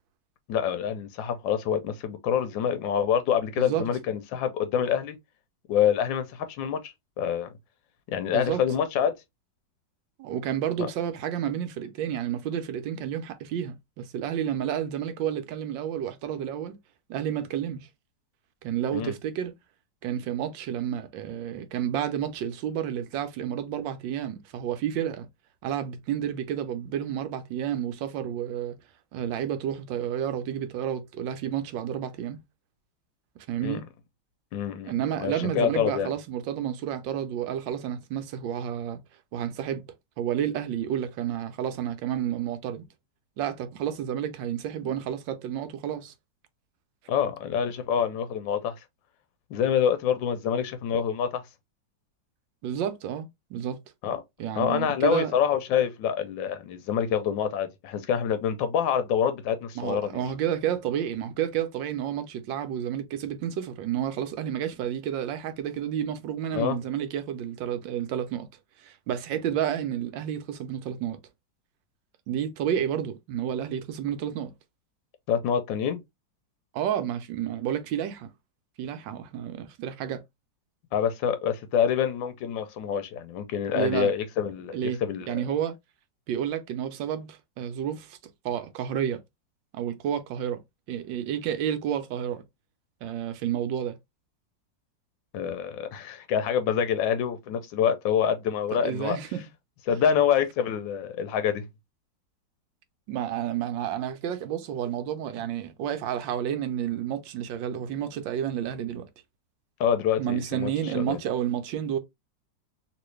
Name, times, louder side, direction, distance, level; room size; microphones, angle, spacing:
voice 1, 0.5-5.2 5.7-7.5 8.1-9.1 10.8-10.9 18.9-19.1 33.6-33.8 34.5-36.1 47.1-48.7 49.5-51.4 54.0-54.2 54.6-60.3 66.5-66.8 75.3-76.0 80.9-85.4 95.3-99.2 99.9-101.6 109.8-111.2, left 8 dB, 85° left, 1.4 m, -26 dB
voice 2, 3.6-3.9 8.3-8.6 10.2-16.8 17.1-17.9 18.6-19.5 20.0-25.3 25.6-28.8 29.1-32.4 33.5-33.8 34.8-39.0 39.3-39.8 40.2-42.8 43.4-46.1 52.6-53.8 54.4-55.3 59.8-68.5 68.8-71.2 72.3-74.5 76.7-78.3 78.8-80.2 83.7-84.1 84.7-85.0 85.3-85.8 86.3-88.2 88.4-89.2 89.7-90.6 90.9-92.4 93.0-94.0 98.7-99.5 103.1-109.1 110.2-112.0, right 9 dB, 85° right, 1.4 m, -30 dB
3.1 x 3.0 x 3.1 m
omnidirectional pair, 2.0 m